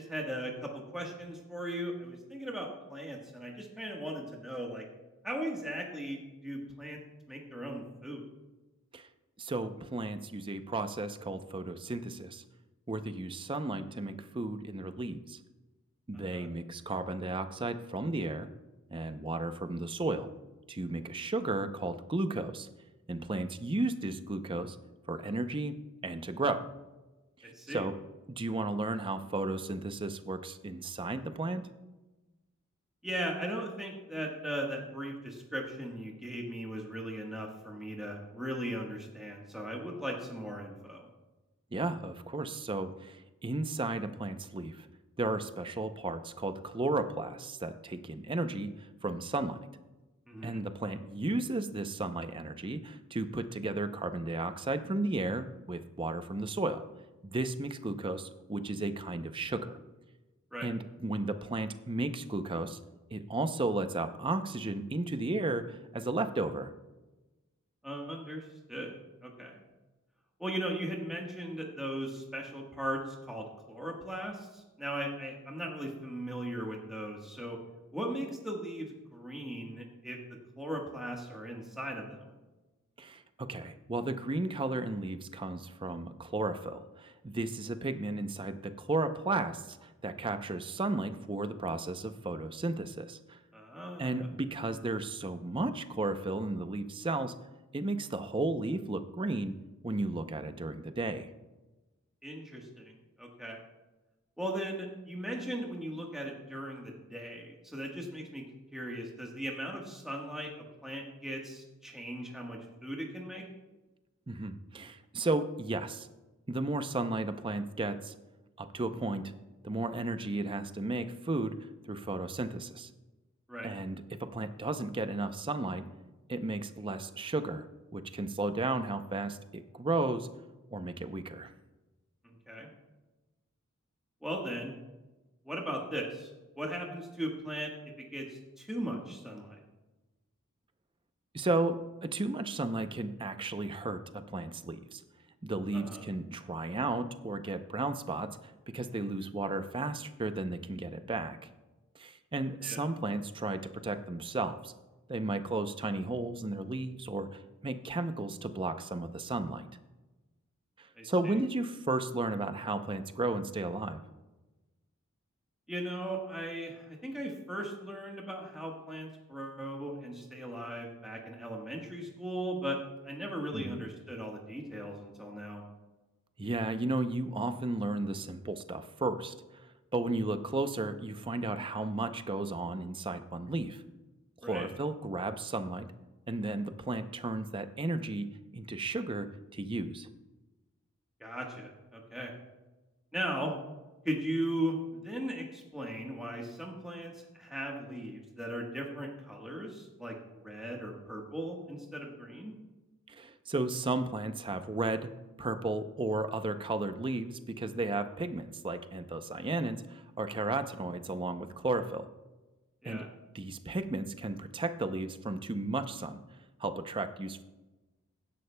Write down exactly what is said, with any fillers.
Had a couple questions for you. I was thinking about plants and I just kind of wanted to know like how exactly do plants make their own food? So, plants use a process called photosynthesis, where they use sunlight to make food in their leaves. They Uh-huh. mix carbon dioxide from the air and water from the soil to make a sugar called glucose, and plants use this glucose for energy and to grow. I see. So, do you want to learn how photosynthesis works inside the plant? Yeah, I don't think that uh, that brief description you gave me was really enough for me to really understand. So I would like some more info. Yeah, of course. So, inside a plant's leaf, there are special parts called chloroplasts that take in energy from sunlight. Hmm. And the plant uses this sunlight energy to put together carbon dioxide from the air with water from the soil. This makes glucose, which is a kind of sugar. Right. And when the plant makes glucose, it also lets out oxygen into the air as a leftover. Understood. Okay. Well, you know, you had mentioned those special parts called chloroplasts. Now, I, I, I'm not really familiar with those. So, what makes the leaves green if the chloroplasts are inside of them? Okay, well, the green color in leaves comes from chlorophyll. This is a pigment inside the chloroplasts that captures sunlight for the process of photosynthesis. Ah, And because there's so much chlorophyll in the leaf cells, it makes the whole leaf look green when you look at it during the day. interesting. Okay. Well, then you mentioned when you look at it during the day. So that just makes me curious. Does the amount of sunlight a plant gets change how much food it can make? Mhm. So, yes, the more sunlight a plant gets, up to a point, the more energy it has to make food through photosynthesis. Right. And if a plant doesn't get enough sunlight, it makes less sugar, which can slow down how fast it grows or make it weaker. Okay. Well, then, what about this? What happens to a plant if it gets too much sunlight? So, uh, too much sunlight can actually hurt a plant's leaves. The Uh leaves huh. can dry out or get brown spots because they lose water faster than they can get it back. And Yeah. some plants try to protect themselves. They might close tiny holes in their leaves or make chemicals to block some of the sunlight. I So, when see. did you first learn about how plants grow and stay alive? You know, I I think I first learned about how plants grow and stay alive back in elementary school, but I never really Mhm. understood all the details until now. Yeah, you know, you often learn the simple stuff first, but when you look closer, you find out how much goes on inside one leaf. Right. Chlorophyll grabs sunlight, and then the plant turns that energy into sugar to use. Gotcha. Okay. Now, could you then explain why some plants have leaves that are different colors, like red or purple instead of green? So some plants have red, purple, or other colored leaves because they have pigments like anthocyanins or carotenoids along with chlorophyll. And Yeah. these pigments can protect the leaves from too much sun, help attract useful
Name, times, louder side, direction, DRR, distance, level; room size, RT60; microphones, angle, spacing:
voice 1, 0.0-4.9 5.2-7.0 7.3-8.2 16.1-16.5 27.4-27.9 33.0-41.1 50.3-50.6 60.5-60.7 67.8-68.9 69.2-69.6 70.4-77.6 77.9-80.2 80.6-82.3 93.5-94.3 102.2-103.6 104.4-108.4 108.7-113.4 123.5-123.7 132.2-132.7 134.2-134.7 135.4-136.3 136.6-137.7 138.0-139.6 145.7-146.0 152.6-152.9 161.0-161.4 165.7-175.6 184.4-184.7 191.2-192.3 193.1-193.5 194.0-202.5 212.8-213.1, equal, ahead, -1 dB, 1.3 m, -38 dB
voice 2, 9.4-12.4 12.9-15.4 16.1-18.5 18.9-20.3 20.7-22.7 23.1-24.8 25.1-25.7 26.0-26.7 27.4-27.9 28.3-31.6 41.7-44.9 45.2-49.6 50.4-56.8 57.2-59.8 60.6-62.8 63.1-66.7 83.0-93.4 94.0-97.3 97.7-99.5 99.8-101.3 114.3-116.1 116.5-118.1 118.6-119.2 119.6-122.9 123.6-125.8 126.3-127.6 127.9-130.3 130.7-131.5 141.3-145.0 145.4-151.4 151.9-154.7 155.1-159.7 160.8-164.0 173.5-173.8 176.4-179.7 179.9-183.8 184.5-185.9 186.3-188.3 188.5-189.3 189.5-190.1 203.1-205.1 205.4-212.1 212.8-213.0 213.3-216.2 216.6-217.4, right 2 dB, 25° right, 10 dB, 0.5 m, -34 dB
16.0 x 11.0 x 2.2 m, 1.1 s
head